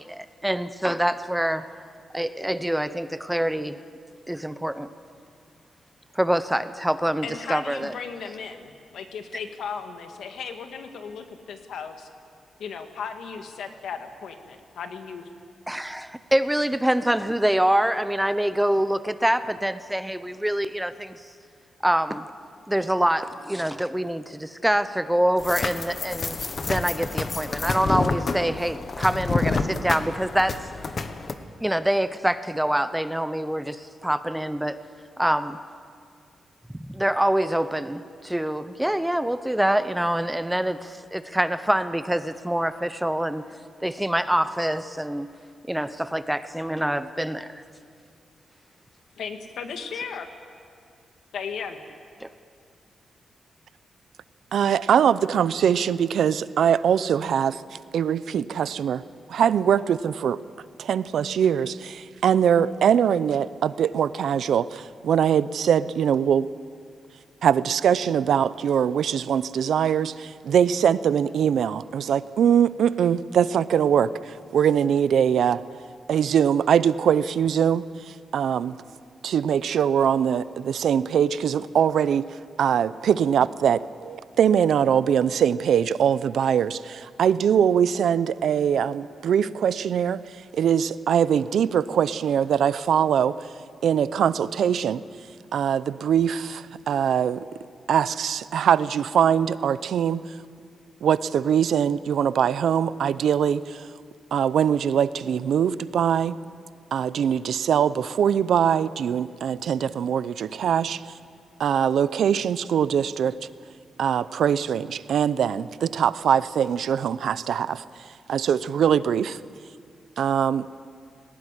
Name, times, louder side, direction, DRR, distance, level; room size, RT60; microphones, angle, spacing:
voice 1, 0.0-1.6 2.1-3.8 4.3-4.9 6.1-7.9 15.7-21.2 21.8-22.3 22.7-26.4 26.7-30.5 31.6-34.8 35.2-35.6 36.7-43.4 43.8-45.3 45.6-47.6 52.2-52.3, right 1 dB, 5° right, 12 dB, 0.6 m, -25 dB
voice 2, 7.2-12.1 12.6-15.2 49.2-50.3 51.3-51.8, left 6 dB, 80° left, 6 dB, 1.9 m, -36 dB
sound 1, 25.4-31.3, left 4 dB, 35° left, 1.1 m, -29 dB
voice 3, 54.5-57.6 57.9-59.0 59.3-60.4 60.8-66.5 67.4-75.6 76.1-78.8 79.2-90.2 90.5-93.3 93.8-95.0 95.5-97.4 97.9-100.2 101.0-103.8 104.3-106.4 106.9-111.1 111.6-113.3 114.0-119.4 120.2-120.7, right 8 dB, 75° right, 17 dB, 0.6 m, -22 dB
19.5 x 18.5 x 9.9 m, 2.2 s
wide cardioid pair, 170°, 0 cm